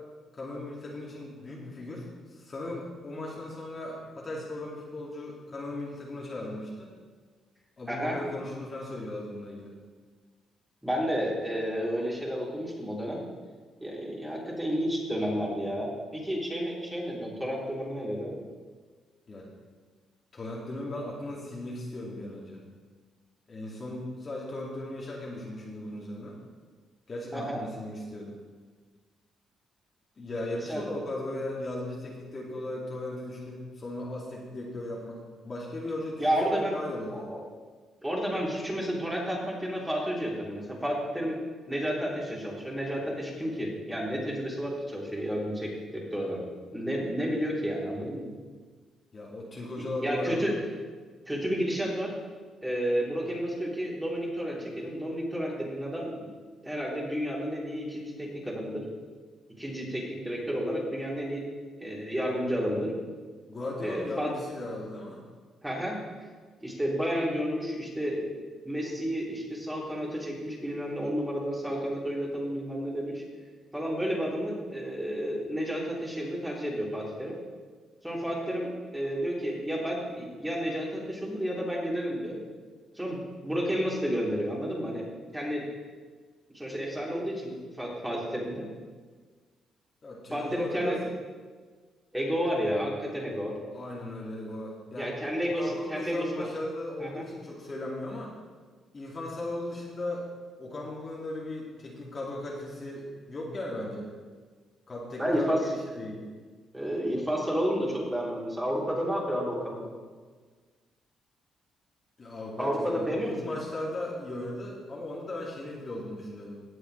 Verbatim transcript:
Kamerun milli takımı için büyük bir figür. Sanırım o maçtan sonra Hatayspor'dan bir futbolcu Kamerun milli takımına çağrılmıştı. Abi konuştuğunu falan söylüyorlar bununla ilgili. Ben de e, öyle şeyler okumuştum o dönem. Ya, ya, hakikaten ilginç dönemlerdi ya. Peki şey, şey ne diyorsun? Torrent dönemi ne dedi? Yani Torrent dönemi ben aklımdan silmek istiyorum bir an önce. En son sadece Torrent dönemi yaşarken düşünmüşümdür bunun üzerine. Gerçekten aklımdan silmek istiyordum. Ya yapışmadı o kadar yardımcı teknik direktör olarak Torrent'i düşünüp sonra az teknik direktör yapmak. Başka bir hoca ya orada ben orada ben suçu mesela Torrent atmak yerine Fatih Hoca yaparım. Mesela Fatih Terim Necati Ateş'le çalışıyor. Necati Ateş kim ki? Yani ne tecrübesi var ki çalışıyor yardımcı teknik direktör olarak? Ne, ne biliyor ki yani, anladın mı? Ya o Türk hocalar... Ya kötü, kötü bir gidişat var. Ee, Burak Elmas diyor ki Dominic Torrent çekelim. Dominic Torrent dediğin adam herhalde dünyanın en iyi ikinci teknik adamıdır. İkinci teknik direktör olarak dünyanın en iyi e, yardımcı adamıdır. Guardiola ee, yardımcısı lazım değil mi? Hı hı. İşte Bayern görmüş, işte Messi'yi işte sağ kanata çekmiş, bilmem ne on numaradan sağ kanata oynatalım bilmem ne demiş falan, böyle bir adamı e, Necati Ateş yerine tercih ediyor Fatih Terim. Sonra Fatih Terim e, diyor ki ya ben ya Necati Ateş olur ya da ben giderim diyor. Sonra Burak Elmas'ı da gönderiyor, anladın mı? Hani kendi sonuçta efsane olduğu için Fatih Terim'de. Fatih Terim kendi ego var ya, hakikaten ego var. Aynen öyle ego var. Yani, yani kendi egosu, kendi egosu başarılı olduğu için çok söylenmiyor ama İrfan Sarıoğlu dışında Okan Buruk'un öyle bir teknik kadro kalitesi yok yani bence. Kat teknik kadro kalitesi değil. E, İrfan Sarıoğlu'nu da çok beğenmedim. Mesela Avrupa'da ne yapıyor abi Okan? Ya Avrupa, Avrupa'da beğeniyor musun? Maçlarda iyi oynadı ama onun da ben şeyin etkili olduğunu düşünüyorum.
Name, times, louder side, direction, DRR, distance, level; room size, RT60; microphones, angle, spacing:
voice 1, 0.3-6.9 7.8-9.8 19.3-19.5 20.3-22.6 23.5-26.4 27.1-28.4 30.2-37.3 49.1-50.5 63.5-65.2 90.0-91.0 93.7-95.1 95.4-98.3 98.9-100.2 100.6-104.1 104.9-106.3 112.2-116.6, left 1 dB, 35° left, -4 dB, 2.4 m, -37 dB
voice 2, 10.8-13.2 13.8-18.3 27.3-27.6 30.5-30.8 36.2-36.8 37.1-37.4 38.0-41.4 41.7-46.4 46.7-48.3 50.0-50.5 51.3-52.1 52.6-56.3 56.6-58.8 59.6-61.4 61.8-62.9 63.8-64.3 65.6-65.9 66.6-68.4 68.6-73.2 73.7-77.4 78.0-82.4 82.9-85.0 85.3-85.7 86.5-88.7 90.3-91.0 92.1-93.5 95.0-96.5 97.0-97.2 105.2-105.6 106.7-109.9 112.6-113.6, equal, 10° right, -5 dB, 3.5 m, -31 dB
17.5 x 7.7 x 3.3 m, 1.5 s
cardioid pair, 90°, 0 cm